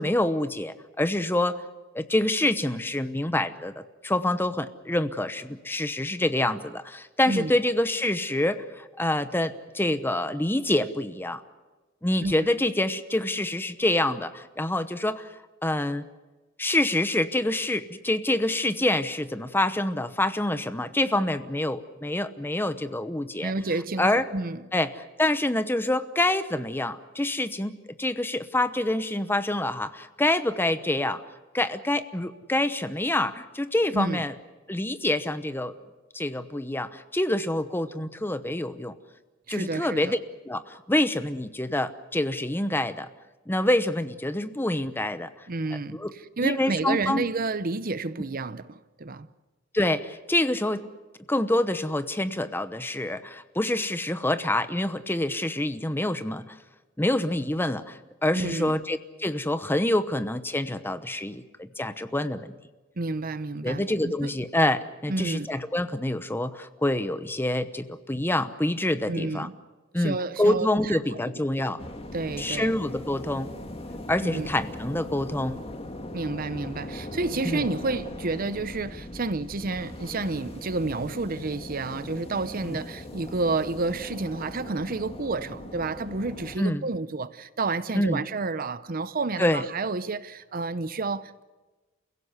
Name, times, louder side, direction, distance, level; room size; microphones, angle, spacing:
voice 1, 0.0-1.6 1.9-11.4 12.0-15.3 15.6-16.1 16.6-23.5 24.0-24.2 24.7-24.9 25.2-31.2 31.5-34.3 34.7-35.7 36.1-38.9 39.5-40.2 40.4-43.1 43.5-45.3 45.9-46.1 46.4-47.2 49.7-50.8 51.3-56.6 57.0-62.5 63.6-69.5 69.9-71.8 72.4-73.5 74.1-75.6 77.4-77.6 82.6-82.8 86.6-86.8 87.9-88.2 89.4-89.6, left 1 dB, 10° left, 0.9 m, -26 dB
voice 2, 23.4-24.6 33.9-34.2 39.5-40.2 45.5-46.0 46.4-49.3 58.4-58.7 63.0-64.3 65.1-65.5 69.1-69.6 70.0-71.2 72.1-72.8 74.2-74.5 76.1-91.4, right 3 dB, 45° right, 0.8 m, -30 dB
sound 1, 71.8-86.6, left 1 dB, 30° left, 2.1 m, -39 dB
29.0 x 16.5 x 8.1 m
head